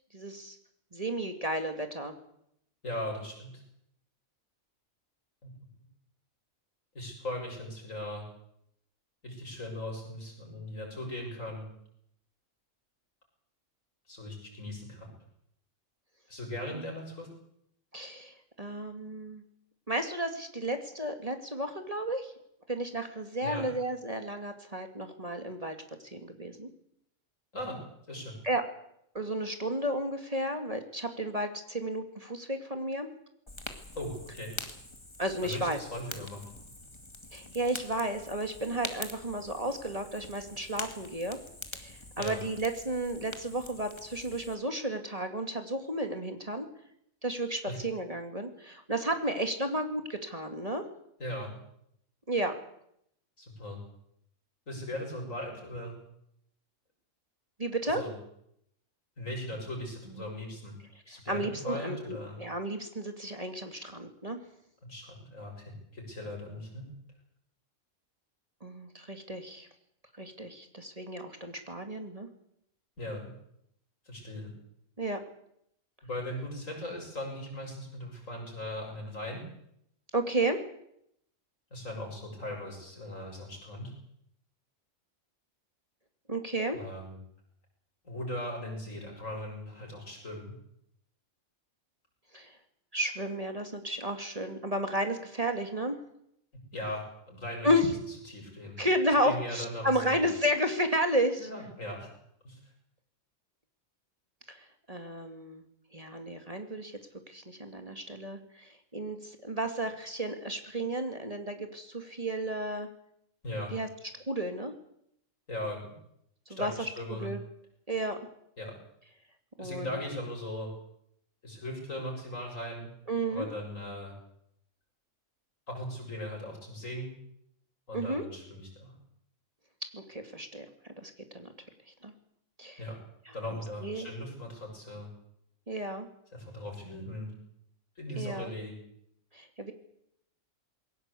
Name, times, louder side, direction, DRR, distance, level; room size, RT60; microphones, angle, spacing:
voice 1, 0.1-0.6 0.9-2.2 16.7-16.9 17.9-19.4 19.9-22.3 22.7-25.7 26.1-26.7 28.4-28.6 29.1-33.1 35.2-35.8 37.3-41.4 41.7-46.7 47.2-50.8 52.3-52.5 57.6-58.0 61.3-64.4 68.6-69.7 70.2-72.3 75.0-75.2 80.1-80.6 86.3-86.8 92.3-92.6 92.9-96.0 97.6-98.0 98.8-101.5 104.5-105.6 105.9-107.0 107.3-112.9 113.7-113.9 114.3-114.7 116.5-117.4 117.9-118.2 119.6-120.1 123.1-123.5 127.9-128.2 129.9-130.7 131.0-131.5 132.0-132.1 132.6-132.8 133.5-134.1 135.7-136.1 138.2-138.5 139.3-139.7, right 1 dB, 25° right, 6 dB, 2.4 m, -32 dB
voice 2, 2.8-3.6 5.4-5.5 6.9-8.3 9.2-11.7 14.1-15.1 16.3-17.3 23.4-23.7 27.5-27.8 28.1-28.3 34.0-34.5 35.4-36.4 42.2-42.4 47.7-47.8 51.2-51.5 53.4-53.8 54.7-56.0 57.9-58.1 59.2-60.7 61.1-62.4 64.8-66.9 73.0-73.3 74.1-74.5 76.0-79.4 81.7-83.9 86.7-87.2 88.0-90.5 96.7-97.7 98.3-98.8 99.2-100.3 101.4-102.1 102.4-102.6 113.4-113.7 115.5-115.9 116.6-117.3 118.6-118.7 119.6-120.7 121.4-122.9 123.3-124.1 125.7-127.1 127.9-128.9 132.8-133.0 133.3-135.1 136.3-137.3 138.0-138.8, left 1 dB, 75° left, 1 dB, 7.5 m, -39 dB
Fire, 33.5-44.6, left 2 dB, 20° left, 2.2 m, -45 dB
21.5 x 18.0 x 8.4 m, 0.73 s
omnidirectional pair, 1.4 m